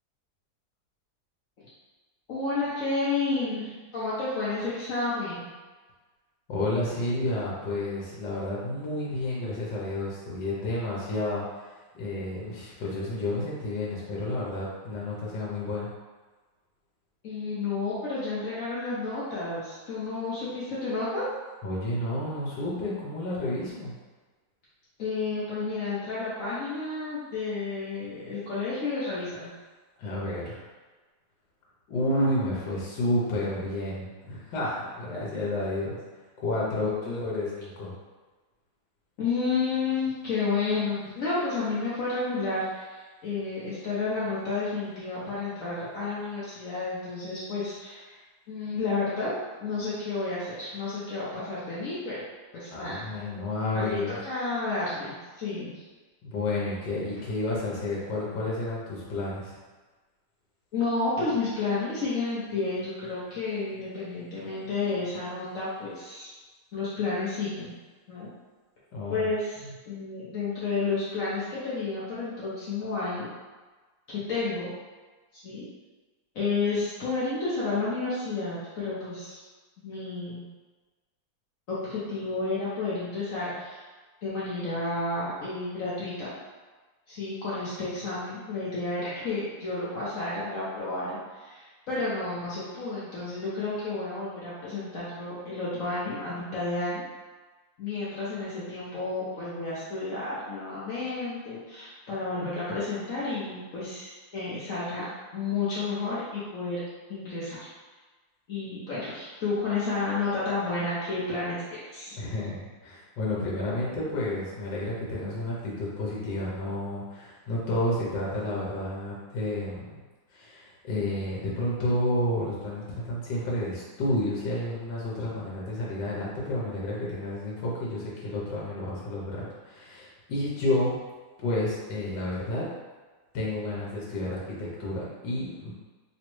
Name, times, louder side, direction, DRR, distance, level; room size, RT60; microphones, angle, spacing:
voice 1, 2.3-5.5 17.2-21.3 25.0-29.5 36.7-37.2 39.2-48.2 48.5-49.3 49.6-52.1 52.5-53.1 53.7-55.8 60.7-66.3 66.7-67.7 68.1-68.3 69.1-73.3 74.1-74.7 75.4-75.6 76.3-79.4 79.8-80.4 81.7-83.8 84.2-86.3 87.1-97.0 97.8-105.0 105.3-106.8 107.1-107.7 108.5-112.2, left 3 dB, 90° left, -9 dB, 0.7 m, -31 dB
voice 2, 6.5-15.9 21.6-23.9 30.0-30.6 31.9-36.0 36.4-37.9 52.7-54.2 56.2-59.6 68.9-69.3 112.2-119.9 120.3-131.0 131.4-132.7 133.3-135.7, left 1 dB, 65° left, -5 dB, 1.3 m, -30 dB
3.1 x 3.1 x 3.0 m, 1.3 s
omnidirectional pair, 2.4 m